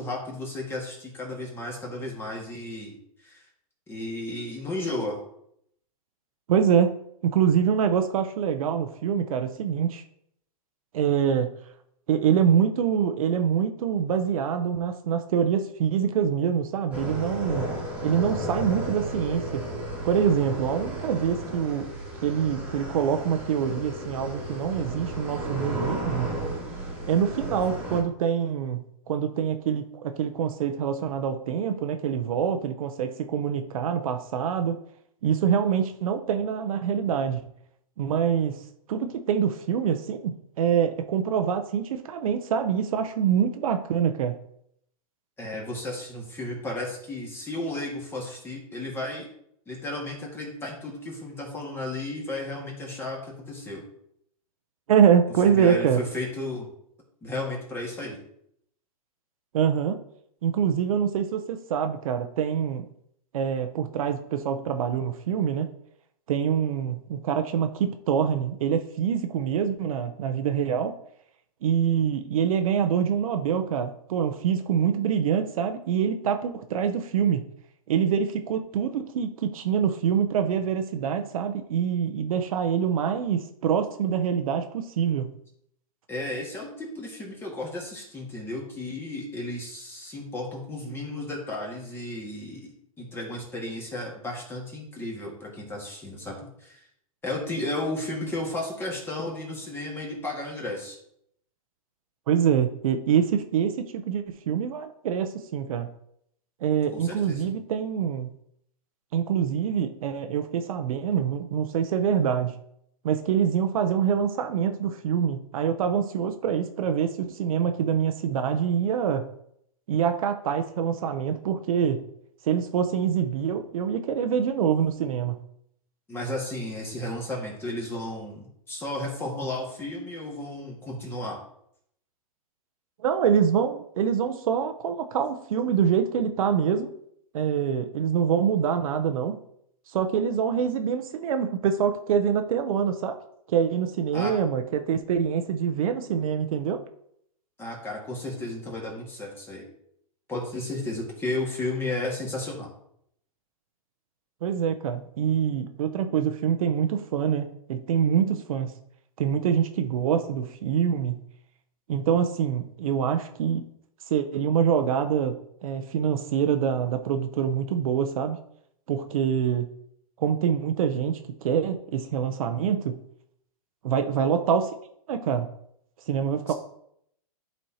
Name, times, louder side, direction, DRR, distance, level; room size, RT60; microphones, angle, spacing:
voice 1, 0.0-3.0 3.2-3.4 3.9-5.2 45.4-49.3 49.7-53.8 55.4-56.7 57.2-58.2 86.1-96.8 97.2-101.0 106.9-107.5 126.1-131.4 144.1-144.3 147.6-149.7 150.3-152.7 176.5-176.6, left 1 dB, 10° left, -1 dB, 1.7 m, -33 dB
voice 2, 6.5-6.9 7.2-10.0 10.9-11.5 12.1-17.7 18.0-19.6 20.0-21.9 22.2-26.3 27.1-34.8 35.2-37.4 38.0-38.6 38.9-44.4 54.9-56.0 59.5-60.0 60.4-62.9 63.3-65.7 66.3-70.9 71.6-77.4 77.9-85.3 102.3-105.9 106.6-108.3 109.1-112.5 113.0-119.3 119.9-122.0 122.4-125.4 133.0-136.9 137.3-139.4 139.9-143.2 143.5-146.8 154.4-158.7 159.2-161.2 161.9-163.6 164.1-168.4 168.9-169.7 170.2-173.0 173.8-174.7 175.1-175.5 176.1-176.5, right 8 dB, 70° right, 7 dB, 0.7 m, -25 dB
sound 1, 16.9-28.0, right 1 dB, 10° right, 1.9 m, -33 dB
11.0 x 4.3 x 2.8 m, 0.72 s
hypercardioid pair, 140°, 19 cm